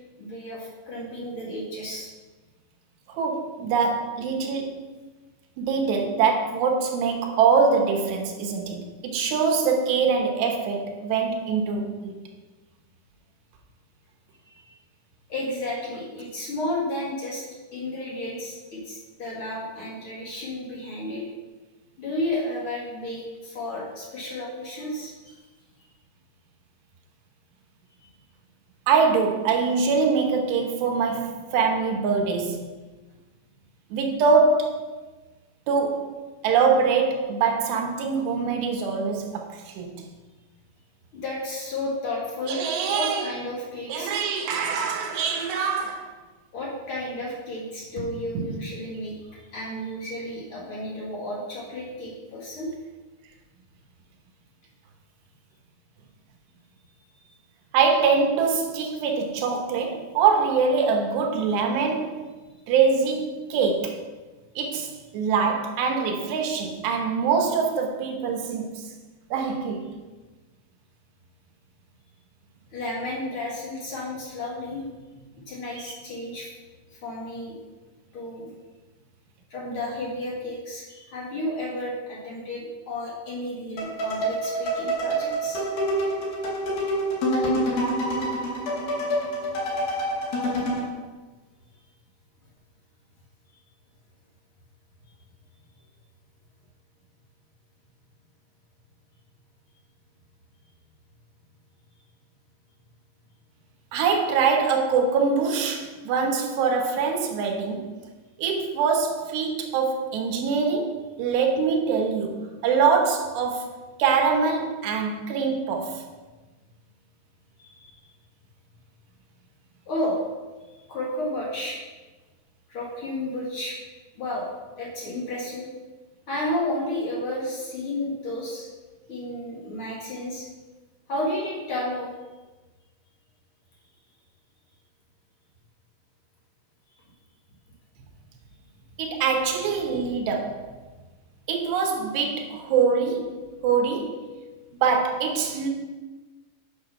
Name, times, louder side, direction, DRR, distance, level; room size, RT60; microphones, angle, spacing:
voice 1, 0.2-2.1 14.5-14.6 15.3-17.5 17.7-21.2 22.0-25.4 28.0-28.1 41.1-44.1 46.5-52.7 56.9-57.0 57.3-57.4 72.7-74.8 75.5-76.5 76.9-77.6 78.1-78.5 79.5-85.6 90.5-90.6 117.6-118.0 119.9-120.2 120.9-121.8 122.7-123.8 124.2-124.5 124.8-125.7 126.3-128.7 129.1-130.5 131.1-132.1, left 1 dB, 45° left, -4 dB, 1.9 m, -32 dB
voice 2, 3.1-4.9 5.6-12.1 28.9-32.6 33.9-34.9 35.7-36.2 36.4-40.0 42.5-43.3 43.9-46.1 48.0-48.1 48.3-48.5 57.7-62.2 62.7-64.0 64.6-68.8 69.3-69.9 103.9-107.9 108.4-113.7 114.0-116.0 139.0-140.7 141.5-143.4 143.6-144.2 144.8-145.7, right 5 dB, 90° right, 3 dB, 3.3 m, -24 dB
sound 1, 83.8-90.9, right 1 dB, 65° left, 3.8 m, -26 dB
8.8 x 6.4 x 5.7 m, 1.3 s
omnidirectional pair, 4.8 m